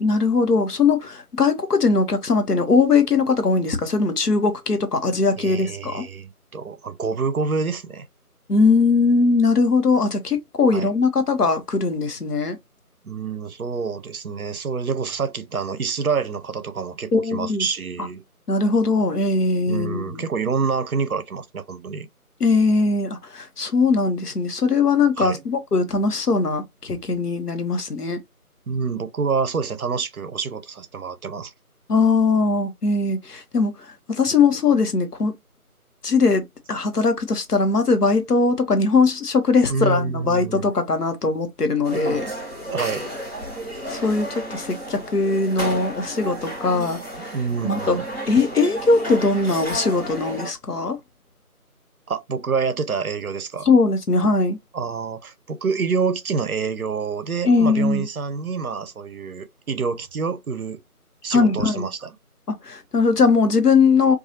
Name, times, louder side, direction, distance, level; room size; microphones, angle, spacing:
voice 1, 0.0-6.0 8.5-12.6 17.1-17.7 18.5-20.2 22.4-28.2 31.9-33.7 34.1-35.3 36.0-42.3 43.9-47.0 47.6-48.0 48.3-51.0 53.6-54.6 57.4-58.1 61.3-61.9 62.6-64.2, left 4 dB, 90° left, 0.8 m, -20 dB
voice 2, 5.4-8.0 10.7-10.9 13.0-18.2 19.7-22.1 25.2-25.4 28.7-31.5 39.7-40.7 42.7-43.1 47.2-48.1 52.1-53.7 54.7-60.8 61.2-62.1, right 5 dB, 70° right, 0.5 m, -27 dB
sound 1, 41.8-50.5, right 1 dB, 45° left, 1.1 m, -32 dB
2.9 x 2.3 x 2.7 m
figure-of-eight pair, 170°, 45 cm